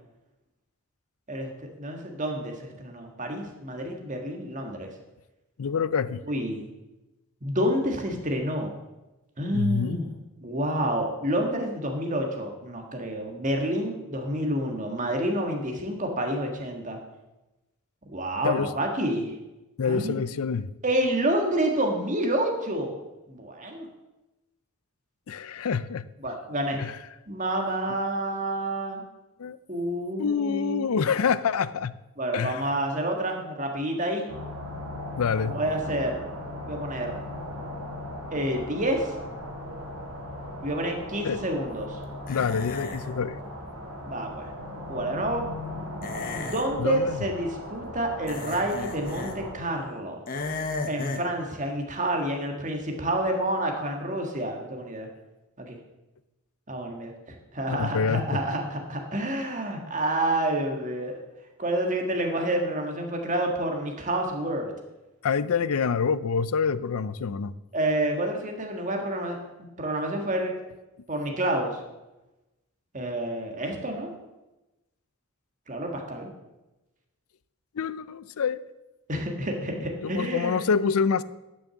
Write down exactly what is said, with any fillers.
Este, ¿dónde, se, ¿Dónde se estrenó? París, Madrid, Berlín, Londres. Yo creo que aquí. Uy, ¿dónde se estrenó? Mm. Wow, Londres dos mil ocho, no creo. Berlín dos mil uno, Madrid noventa y cinco, París ochenta. Wow, aquí. Ya yo seleccioné. En Londres dos mil ocho. Bueno. Bueno, gané. Mamá. Uh. Bueno, vamos a hacer otra rapidita ahí. Dale. Voy a hacer, voy a poner eh, diez. Voy a poner quince segundos. Dale, diez de quince está bien. Va, pues. Jugar de nuevo. ¿Dónde ¿Dónde? se disputa el Rally de Monte Carlo? En Francia, en Italia, en el Principado de Mónaco, en Rusia. No tengo ni idea. Aquí. Ah, bueno, mira. Ay, Dios mío. ¿Cuál es el siguiente lenguaje de programación? Fue creado por Niklaus Wirth. Ahí tiene que ganar vos, ¿vos sabes de programación o no? Eh, ¿Cuál es el siguiente lenguaje de programa programación? Fue por Niklaus. Eh, Esto, ¿no? Claro, Pascal. Yo no lo sé. Como, como no sé, puse unas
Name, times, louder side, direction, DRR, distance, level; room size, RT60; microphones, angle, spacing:
voice 1, 1.8-4.9 6.3-6.7 7.4-8.7 9.4-10.1 10.4-17.0 18.1-19.3 19.8-20.2 20.8-22.9 23.3-23.9 26.2-26.8 27.3-29.0 29.7-30.9 32.2-34.3 35.5-36.2 36.7-37.2 38.3-39.1 40.6-42.0 44.0-44.5 44.9-45.4 46.3-50.2 50.9-55.1 55.6-55.8 56.7-57.1 57.5-61.2 61.6-64.7 67.7-70.6 71.1-71.8 72.9-74.1 75.7-76.3 79.1-80.6, right 1 dB, 35° right, 3 dB, 1.6 m, -28 dB
voice 2, 5.6-6.2 9.5-10.0 18.4-18.7 19.8-20.7 25.3-26.1 26.8-27.0 29.4-29.6 30.2-32.0 32.3-32.7 35.2-35.6 41.2-41.4 42.3-43.4 46.8-47.2 57.7-58.4 65.2-67.5 77.7-78.6 80.0-81.2, left 6 dB, 75° left, 17 dB, 0.5 m, -26 dB
sound 1, 34.3-49.5, left 1 dB, 75° right, 2.6 m, -38 dB
sound 2, 42.3-43.1 46.0-46.7 48.3-49.3 50.3-51.3, left 3 dB, 40° left, 1.0 m, -34 dB
11.0 x 6.3 x 7.0 m, 1.0 s
head